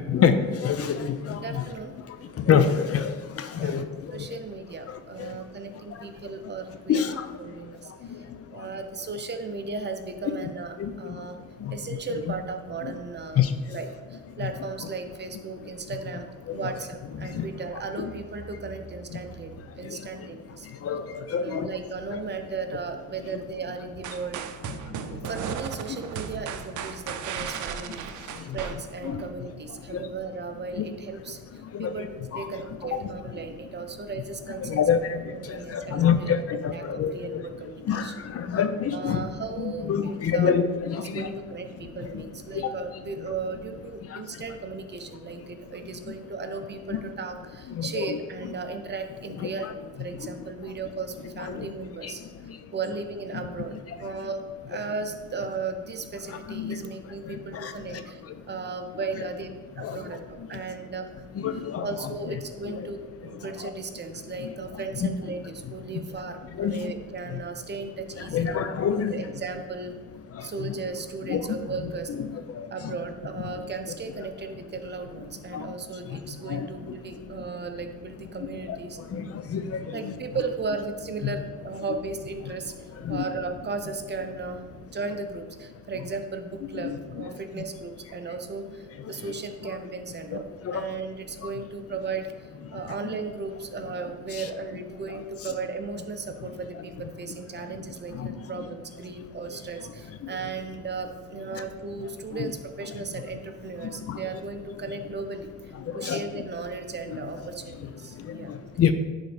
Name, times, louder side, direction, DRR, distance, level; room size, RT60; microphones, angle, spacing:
voice 1, 0.1-1.6 2.4-4.3 5.2-5.3 6.9-7.3 8.1-8.2 10.4-10.5 10.8-11.2 11.6-12.0 12.8-12.9 13.4-13.5 14.4-14.5 16.5-16.6 17.2-17.5 18.0-18.1 19.8-20.0 20.8-21.7 24.7-24.8 29.0-29.2 29.9-30.0 30.8-30.9 31.7-32.1 32.3-32.5 34.6-37.4 37.8-39.3 39.6-41.3 42.1-42.2 42.5-42.7 44.1-44.2 46.9-47.0 47.7-48.2 48.4-48.5 49.4-49.5 50.2-50.3 51.4-51.7 52.0-52.1 53.3-53.4 56.5-56.8 57.3-58.0 59.8-60.0 61.3-61.9 62.3-62.4 62.7-62.9 63.6-63.7 64.4-65.1 66.5-66.9 67.3-67.4 68.2-69.3 70.3-70.8 71.2-71.5 72.1-73.0 75.5-75.7 76.5-76.7 78.7-78.8 79.1-80.2 81.2-81.3 83.0-83.3 86.7-87.2 90.3-90.4 90.6-90.8 91.4-91.5 93.0-93.1 94.3-94.5 98.1-98.3 100.2-100.3 101.5-101.6 102.3-102.5 104.0-104.2 105.9-106.4 107.1-107.2 108.3-108.9, left 7 dB, 50° left, 10 dB, 0.6 m, -27 dB
voice 2, 1.4-1.9 3.6-3.9 4.1-7.0 7.4-8.2 8.5-11.4 11.7-13.4 13.7-20.7 21.4-24.4 25.2-31.4 31.8-32.1 32.3-34.8 35.2-36.3 36.7-38.1 38.9-40.5 41.0-52.2 52.7-54.4 54.7-58.2 58.5-59.5 59.8-61.1 61.8-65.4 65.7-68.5 69.1-69.9 70.4-72.1 72.7-79.0 79.9-84.6 84.9-108.7, right 4 dB, 35° right, 6 dB, 0.7 m, -36 dB
sound 1, 24.0-29.3, right 8 dB, 75° right, 0.6 m, -36 dB
10.5 x 4.0 x 3.3 m, 1.3 s
cardioid pair, 90°, 30 cm